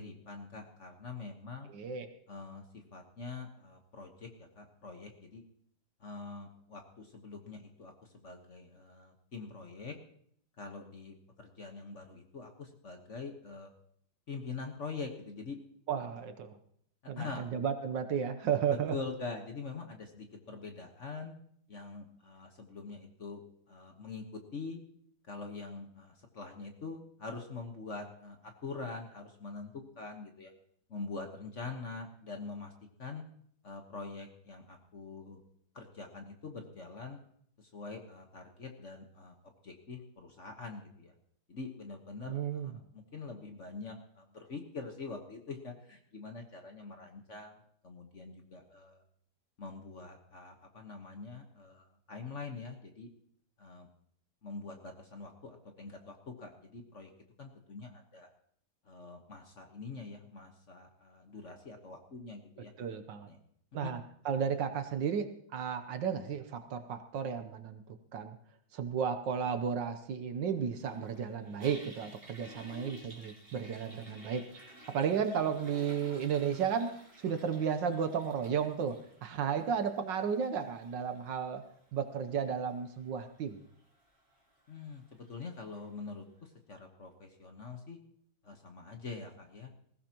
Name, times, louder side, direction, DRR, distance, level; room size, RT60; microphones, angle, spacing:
voice 1, 0.0-1.7 2.3-5.4 6.0-9.9 10.6-13.7 14.3-15.6 17.2-17.4 18.9-21.3 21.7-24.8 25.2-30.5 30.9-32.7 33.0-33.2 33.6-35.4 35.7-37.2 37.6-41.1 41.5-49.0 49.6-53.1 53.6-53.9 54.4-57.1 57.4-58.3 58.8-62.7 63.3-63.4 63.8-63.9 84.7-88.0 88.4-89.7, left 4 dB, 40° left, 3 dB, 1.4 m, -44 dB
voice 2, 1.7-2.1 15.9-16.6 17.1-18.9 42.3-42.7 62.8-63.3 63.7-65.3 65.5-67.8 68.1-68.4 68.7-74.5 74.9-76.9 77.2-81.6 81.9-83.6, right 7 dB, 65° right, 9 dB, 1.4 m, -33 dB
Toilet flush, 70.8-86.0, right 1 dB, 25° right, 3.3 m, -56 dB
19.5 x 15.5 x 2.9 m, 0.64 s
omnidirectional pair, 2.3 m